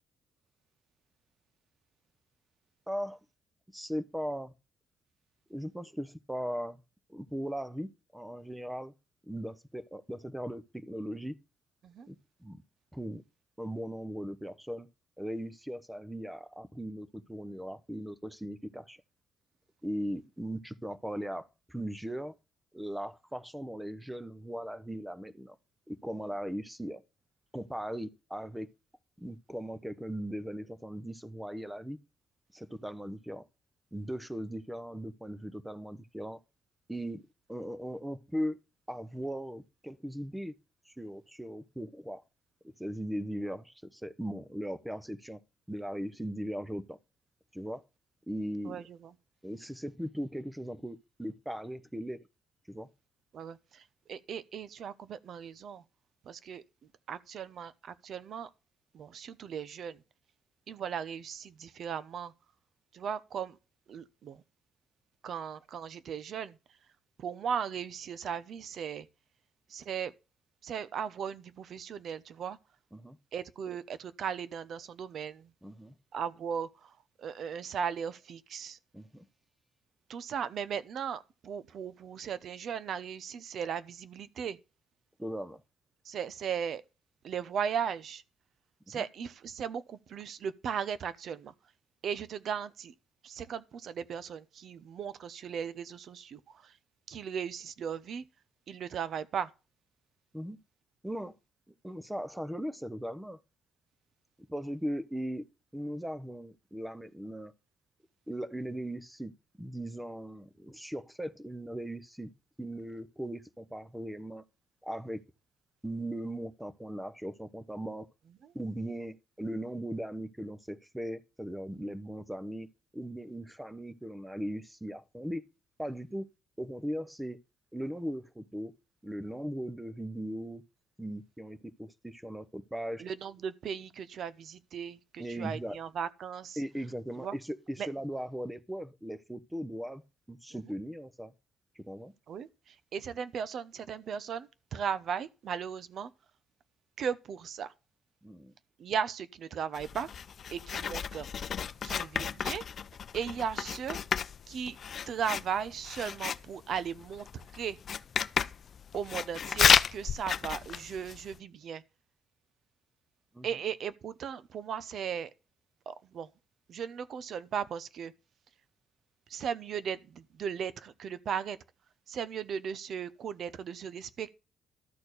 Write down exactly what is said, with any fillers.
Ah, c'est pas, je pense que c'est pas pour la vie en, en général, dans cette, ère- dans cette ère de technologie, Mhm. pour un bon nombre de personnes, réussir sa vie a, a pris une autre tournure, a pris une autre signification. Et tu peux en parler à plusieurs, la façon dont les jeunes voient la vie là maintenant et comment la réussir, comparé avec comment quelqu'un des années soixante-dix voyait la vie, c'est totalement différent. Deux choses différentes, deux points de vue totalement différents. Et on, on- on peut avoir quelques idées sur, sur pourquoi ces idées divergent. C'est, c'est- bon, leur perception de la réussite diverge autant. Tu vois? Et Ouais, je vois. et C'est c'est plutôt quelque chose entre le paraître et l'être, tu vois. Ouais, ouais. Et, et, et tu as complètement raison. Parce que actuellement, actuellement, bon, surtout les jeunes, ils voient la réussite différemment. Tu vois, comme, bon, quand, quand j'étais jeune, pour moi, réussir sa vie, c'est, c'est, c'est avoir une vie professionnelle, tu vois. Mhm, Être, être calé dans, dans son domaine, mhm, avoir un, un salaire fixe. mhm, Tout ça. Mais maintenant, pour, pour, pour certains jeunes, la réussite, c'est la visibilité. totalement. C'est, c'est les voyages. Mhm, C'est, il f- c'est beaucoup plus le paraître actuellement. Et je te garantis, cinquante pour cent des personnes qui montrent sur les réseaux sociaux qu'ils réussissent leur vie, ils ne travaillent pas. mhm. Non, ça, ça, je le sais totalement. Parce que et nous avons là maintenant la- une réussite, disons, surfaite, une réussite qui ne correspond pas vraiment avec le montant qu'on a sur son compte en banque, Mhm. ou bien le nombre d'amis que l'on s'est fait, c'est-à-dire les bons amis, ou bien une famille que l'on a réussi à fonder. Pas du tout. Au contraire, c'est le nombre de photos, le nombre de vidéos qui, qui ont été postées sur notre page, Le nombre de pays que tu as visités, que tu as et été en vacances, et tu exactement. Et, vois. ce, et Mais cela doit avoir des preuves. Les photos doivent mhm, soutenir ça. Tu comprends? oui. Et certaines personnes, certaines personnes travaillent malheureusement que pour ça. Hmm. Il y a ceux qui ne travaillent pas et qui montrent qu'ils vivent bien, et il y a ceux qui travaillent seulement pour aller montrer au monde entier que ça va, je, je vis bien. Et, Mhm. et, et pourtant, pour moi, c'est... oh, bon, je ne le cautionne pas parce que c'est mieux d'être, de l'être que de paraître. C'est mieux de, de se connaître, de se respecter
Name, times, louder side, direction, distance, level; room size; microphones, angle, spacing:
voice 1, 2.9-3.2 3.7-4.5 5.5-6.8 7.1-8.9 9.3-11.4 12.1-12.2 12.4-12.6 12.9-13.2 13.6-14.9 15.2-19.0 19.8-22.4 22.7-25.6 25.9-27.0 27.5-28.7 29.2-32.0 32.5-33.5 33.9-36.4 36.9-37.2 37.5-38.6 38.9-40.5 40.9-42.2 42.6-45.4 45.7-47.0 47.5-47.8 48.3-48.8 49.4-52.2 52.7-52.9 72.9-73.2 75.6-75.9 78.9-79.2 85.2-85.6 88.9-89.0 100.3-100.6 101.0-101.3 101.8-103.4 104.5-105.4 105.7-107.5 108.3-109.3 109.6-112.3 112.6-114.4 114.8-115.2 115.8-118.1 118.5-122.7 122.9-125.4 125.8-126.3 126.6-127.4 127.7-128.7 129.0-130.6 131.0-133.1 135.2-135.8 136.6-140.0 140.3-141.3 141.8-142.1 148.2-148.5 163.3-163.5, equal, 5° right, 0.9 m, -38 dB
voice 2, 48.6-49.1 53.3-55.8 56.2-56.6 57.1-58.5 58.9-60.0 60.7-62.3 62.9-63.6 63.9-64.4 65.2-66.6 67.2-69.1 69.7-70.1 70.6-72.6 73.3-75.5 76.1-76.9 77.2-78.8 80.1-84.6 86.0-86.8 87.2-88.2 88.9-91.5 92.0-92.9 93.2-96.7 97.1-98.2 98.7-99.5 118.4-118.5 133.0-136.6 137.2-137.4 137.8-137.9 142.3-146.1 147.0-147.7 148.8-150.1 150.5-151.3 151.8-152.6 153.1-154.0 154.5-154.8 155.1-157.3 157.5-157.8 158.9-161.8 163.4-165.3 165.9-166.3 166.7-168.1 169.3-171.6 172.1-174.3, right 7 dB, 65° right, 0.8 m, -37 dB
Writing, 149.7-161.4, left 7 dB, 50° left, 0.5 m, -31 dB
12.5 x 4.4 x 8.1 m
cardioid pair, 90°, 0 cm